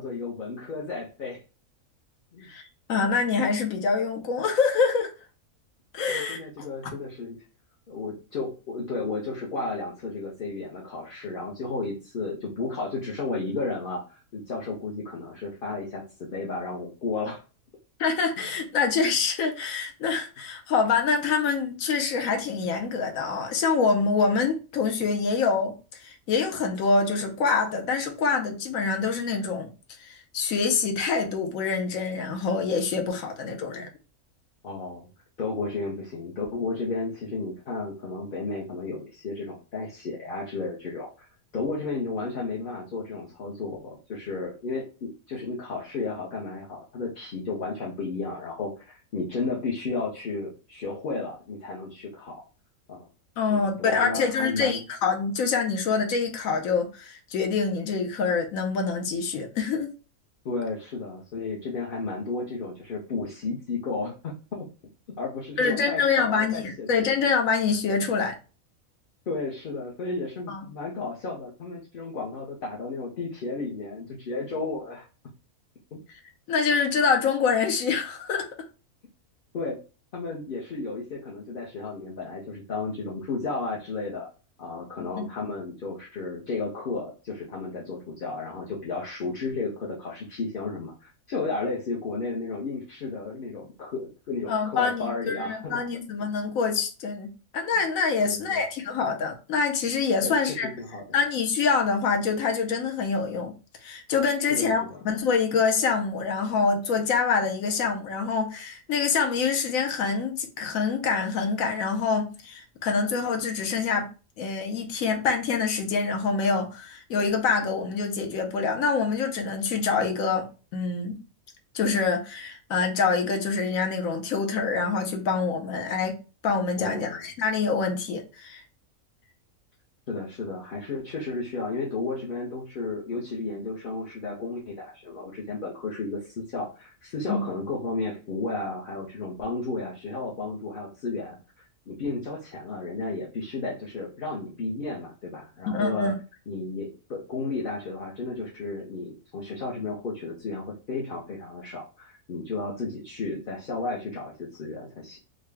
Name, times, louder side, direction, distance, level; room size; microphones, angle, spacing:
voice 1, 0.0-1.4 2.3-2.5 6.1-7.4 7.9-17.4 33.7-33.9 34.6-35.1 35.4-41.1 41.5-52.4 52.9-53.1 53.5-54.8 60.4-64.7 65.2-66.9 69.3-75.1 75.9-76.0 79.5-79.8 80.1-84.3 84.6-95.8 98.2-98.6 100.2-101.0 104.5-105.0 126.8-127.2 130.1-141.4 141.9-146.2 146.5-155.2, left 3 dB, 50° left, 0.7 m, -33 dB
voice 2, 2.9-5.1 5.9-6.7 18.0-25.7 26.0-29.7 30.0-33.9 53.4-59.9 65.6-68.4 70.5-70.6 76.5-78.5 85.0-85.3 94.5-97.3 97.5-100.7 101.1-103.5 103.8-114.1 114.4-121.2 121.7-126.2 126.4-128.6 137.3-137.4 145.7-146.2, left 5 dB, 75° left, 1.1 m, -26 dB
3.7 x 2.2 x 3.3 m
omnidirectional pair, 1.5 m